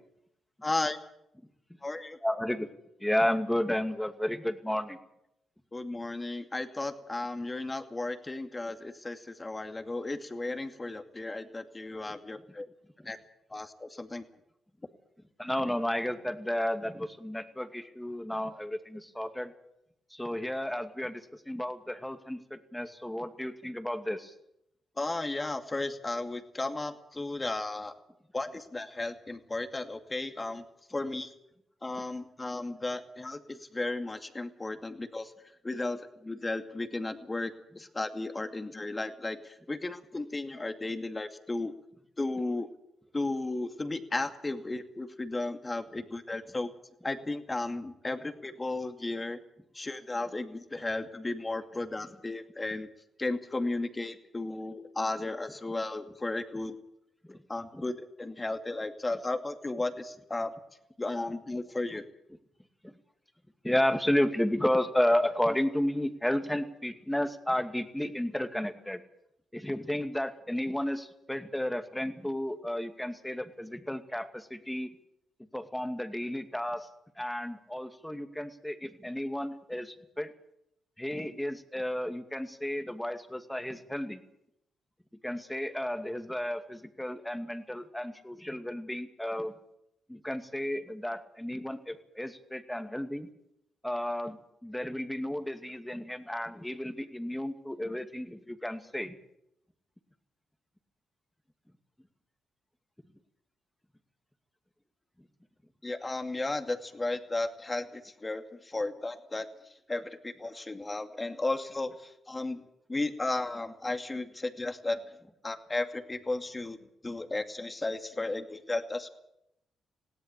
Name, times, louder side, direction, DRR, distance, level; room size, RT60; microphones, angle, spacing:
voice 1, 0.6-1.0 1.8-2.2 5.7-12.7 13.1-13.2 13.5-14.2 25.0-27.9 28.3-30.6 30.9-31.3 31.8-35.3 35.6-41.7 42.2-42.7 43.1-46.7 47.0-49.4 49.7-52.9 53.2-56.8 57.5-60.5 61.0-62.0 105.8-109.5 109.9-112.6 112.9-115.2 115.4-116.8 117.0-119.1, left 2 dB, 25° left, 7 dB, 2.4 m, -34 dB
voice 2, 2.2-2.7 3.0-5.0 15.4-19.5 20.1-24.3 57.2-57.4 57.7-57.8 62.8-62.9 63.6-69.0 69.5-74.9 75.5-76.9 77.2-80.3 81.0-84.2 85.2-89.5 90.1-93.3 93.8-99.2, left 1 dB, 5° left, 8 dB, 2.4 m, -32 dB
19.0 x 17.5 x 8.4 m, 0.80 s
hypercardioid pair, 45°, 0 cm